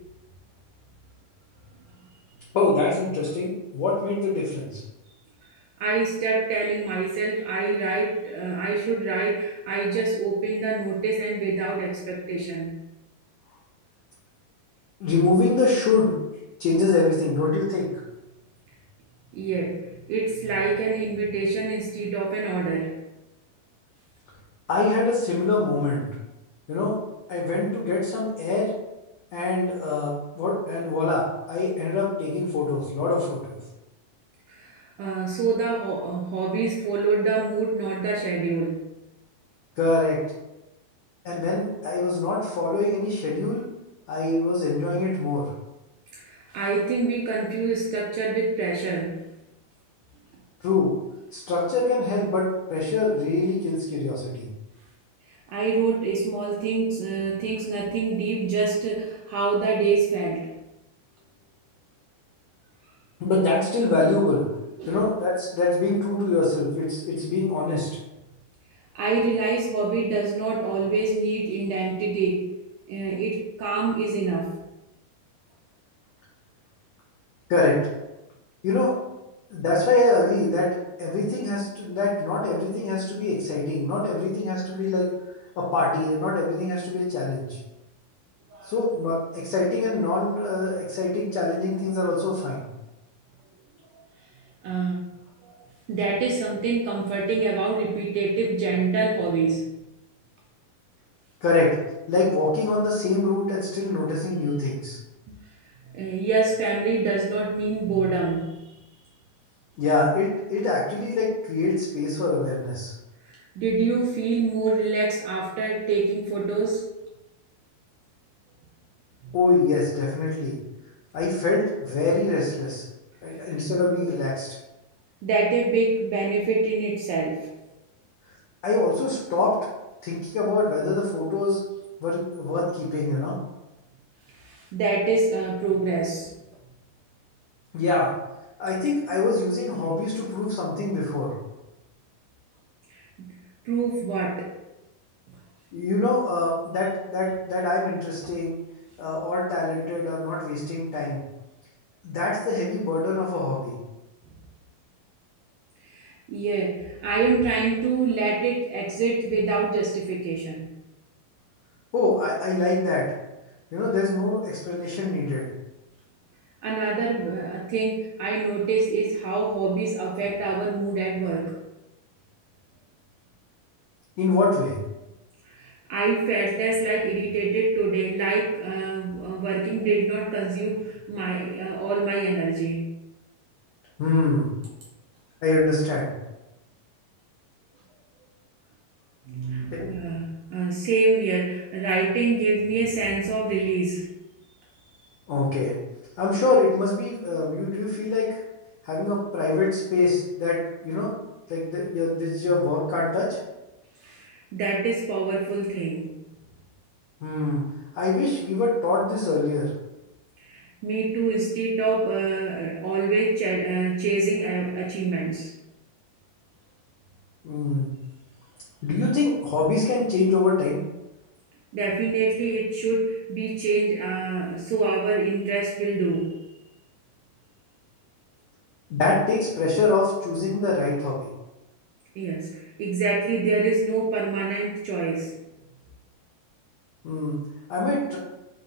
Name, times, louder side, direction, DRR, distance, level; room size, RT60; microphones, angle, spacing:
voice 1, 2.5-4.8 15.0-16.2 16.6-17.9 24.7-26.1 26.7-27.0 27.3-28.7 29.3-33.6 39.8-40.2 41.2-43.6 44.1-45.5 50.6-50.9 51.3-54.5 63.2-64.4 64.9-67.9 77.5-77.8 78.6-78.9 79.5-80.7 81.0-85.1 85.6-87.6 88.6-92.7 101.4-101.7 102.1-105.0 109.8-112.9 119.3-120.6 121.1-122.8 123.2-124.5 128.6-129.5 130.0-131.6 132.0-133.4 137.7-138.1 138.6-141.3 145.7-148.6 149.0-151.2 152.0-153.8 161.9-163.1 163.7-165.5 174.2-174.8 184.0-184.5 185.4-186.1 189.7-189.9 195.3-195.7 196.2-198.4 198.8-201.1 201.5-203.4 207.2-207.6 207.9-209.7 217.4-217.9 218.8-220.8 228.9-231.3 237.0-237.4 237.7-238.2, left 3 dB, 85° left, -4 dB, 1.5 m, -24 dB
voice 2, 5.8-12.7 19.3-22.9 34.5-38.8 46.2-49.3 55.5-60.5 64.8-64.9 68.9-72.5 72.9-74.5 88.5-88.7 94.6-95.0 95.9-99.6 105.9-108.6 113.6-116.8 119.2-119.3 123.3-123.8 125.2-127.5 134.4-136.3 142.9-143.3 143.6-144.5 155.9-160.7 166.6-171.6 175.5-182.9 189.3-194.1 204.0-206.1 210.4-215.5 221.7-226.3 232.2-235.3, right 4 dB, 80° right, -2 dB, 1.8 m, -25 dB
5.4 x 2.0 x 3.8 m, 0.95 s
omnidirectional pair, 4.0 m